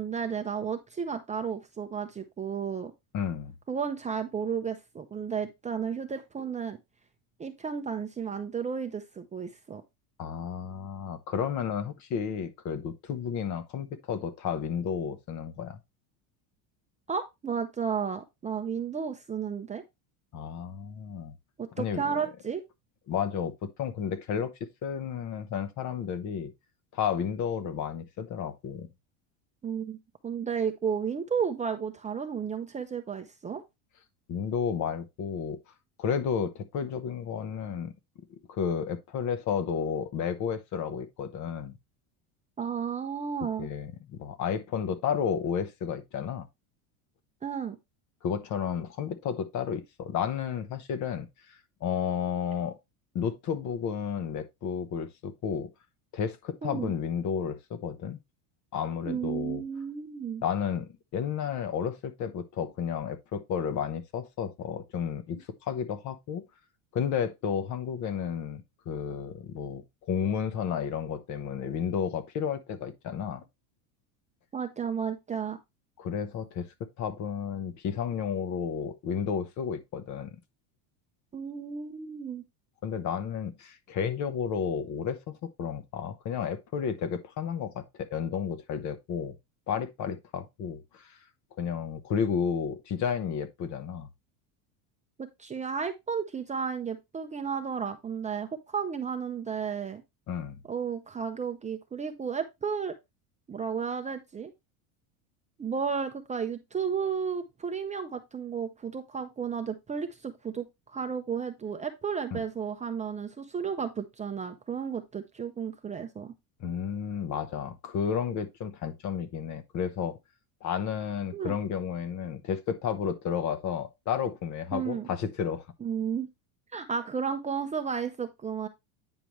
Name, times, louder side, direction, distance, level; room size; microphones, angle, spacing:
voice 1, 0.0-2.9 3.7-6.8 7.4-9.8 17.1-19.8 21.6-22.6 29.6-30.0 30.2-33.6 42.6-43.7 47.4-47.8 56.6-56.9 59.0-60.4 74.5-75.6 81.3-82.4 95.2-100.0 100.7-103.0 103.5-104.5 105.6-116.3 121.3-121.5 124.7-125.1 125.8-126.3 126.7-128.7, right 6 dB, 15° right, 0.6 m, -33 dB
voice 2, 3.1-3.5 10.2-15.8 20.3-21.3 21.7-22.1 23.1-26.5 26.9-28.9 34.3-35.6 36.0-37.9 38.5-41.8 43.6-46.5 48.2-52.8 53.1-55.7 56.1-58.2 58.7-59.6 60.4-66.4 66.9-73.4 76.0-80.4 82.8-89.3 89.7-91.2 91.6-94.1 100.3-100.6 112.3-112.4 116.6-120.2 120.6-125.6, left 7 dB, 40° left, 1.1 m, -32 dB
9.1 x 5.0 x 3.1 m
supercardioid pair, 135°, 43 cm